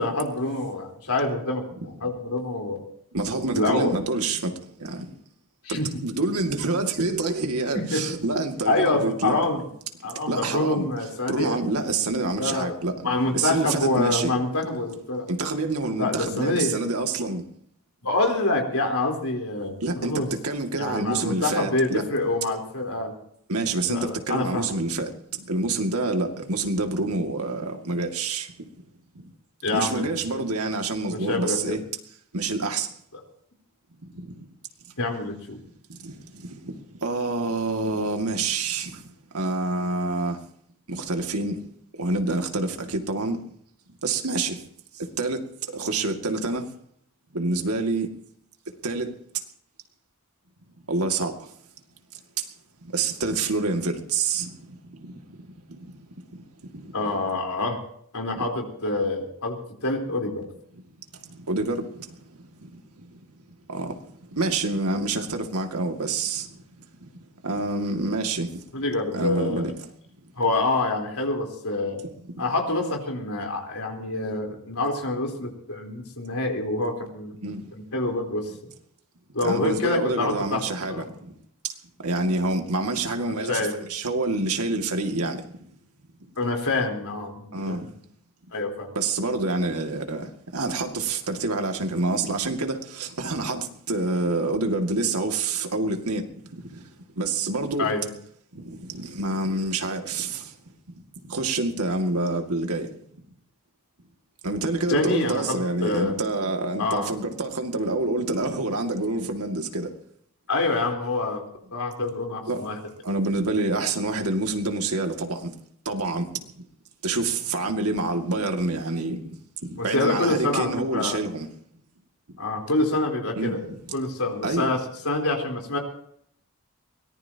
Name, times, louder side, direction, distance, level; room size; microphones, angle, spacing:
voice 1, 0.0-2.8 3.5-4.0 5.6-5.9 7.7-8.1 8.7-9.6 10.0-11.6 12.4-12.8 13.0-15.3 16.0-16.8 18.0-20.3 20.8-23.1 23.9-24.7 29.6-30.4 31.1-31.8 35.0-35.6 56.9-57.8 58.1-59.6 59.8-60.4 68.7-69.7 70.4-72.0 72.4-77.3 77.9-78.4 79.3-80.6 80.9-81.0 83.2-83.7 86.4-87.9 88.5-88.9 97.8-98.1 104.9-106.1 106.8-107.1 110.5-111.4 111.7-112.8 119.8-121.2 122.4-123.6 123.9-124.8 125.0-125.8, left 2 dB, 85° left, 3.9 m, -26 dB
voice 2, 3.1-4.5 4.8-5.1 5.7-9.4 10.3-10.9 11.3-12.9 13.3-14.3 15.3-17.4 19.8-22.0 23.5-25.1 25.5-28.5 29.7-31.8 32.3-32.9 34.2-34.3 36.0-36.1 36.6-36.7 37.0-39.0 39.3-40.4 40.9-41.6 42.0-43.4 44.0-44.6 45.2-45.4 45.7-46.7 47.3-48.1 48.8-49.1 50.9-51.3 52.9-54.5 55.0-55.1 61.5-62.1 63.7-64.0 64.4-66.5 67.4-68.5 69.1-69.7 77.4-77.6 79.4-81.0 82.0-85.4 87.5-87.9 89.0-96.3 96.5-96.6 97.2-97.9 98.9-100.4 101.3-102.9 104.4-109.9 112.5-112.6 113.0-115.5 115.9-116.3 117.0-119.2 119.6-121.5 123.4-123.8 124.4-124.7, right 2 dB, 90° right, 2.2 m, -27 dB
23.5 x 18.5 x 2.9 m
head